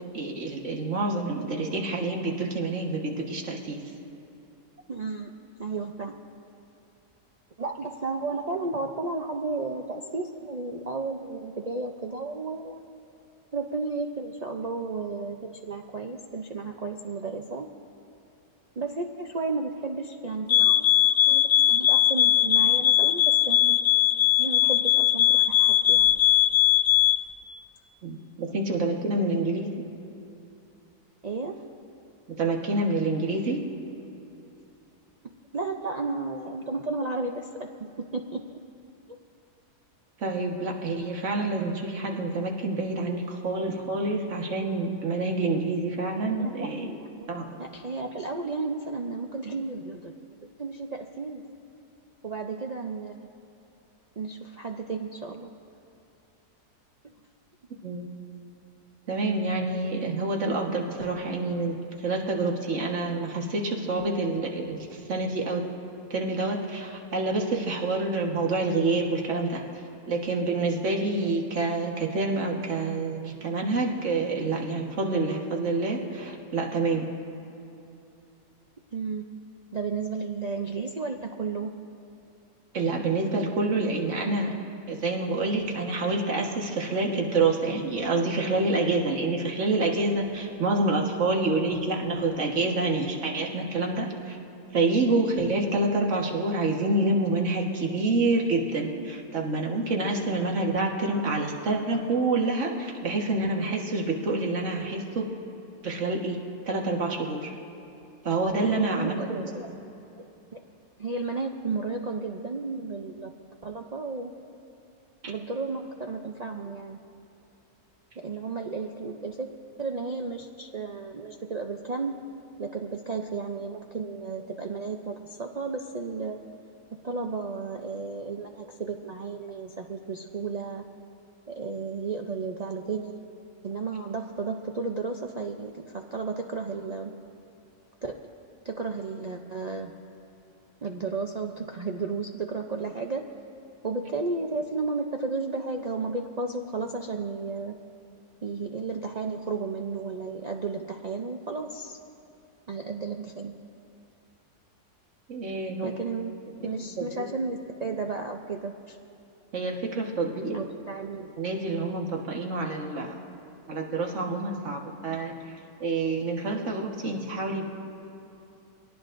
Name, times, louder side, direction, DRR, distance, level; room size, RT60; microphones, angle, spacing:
voice 1, 0.1-3.8 28.0-29.7 32.4-33.6 40.2-47.0 47.3-47.4 57.8-58.1 59.1-65.6 66.1-69.6 70.1-77.1 82.7-84.6 84.9-94.4 94.7-105.3 105.8-106.4 106.7-107.5 108.2-109.4 155.3-156.0 157.0-157.1 159.5-160.6 161.4-163.2 163.7-165.3 165.8-167.7, right 2 dB, 50° right, 1 dB, 1.7 m, -27 dB
voice 2, 4.9-5.3 5.6-6.2 7.6-12.8 13.5-17.7 18.8-20.9 21.3-23.8 24.4-26.1 31.2-31.6 35.5-37.7 38.1-38.4 47.0-47.3 47.6-50.1 50.6-51.4 52.2-53.3 54.2-55.5 57.0-57.1 78.9-79.2 79.7-81.7 108.6-109.7 110.2-110.3 111.0-113.3 113.6-114.3 115.3-117.0 118.2-119.5 119.8-122.1 122.6-126.4 127.0-130.8 131.5-133.2 133.6-137.1 138.0-138.1 138.6-139.9 140.8-143.2 143.8-147.7 148.4-152.0 152.7-153.5 155.8-156.3 156.6-159.0 160.5-161.3, right 4 dB, 75° right, 2 dB, 0.3 m, -33 dB
smoke alarm piep piep, 20.5-27.2, left 12 dB, 75° left, 0.5 m, -20 dB
23.5 x 18.0 x 2.6 m, 2.8 s
omnidirectional pair, 1.7 m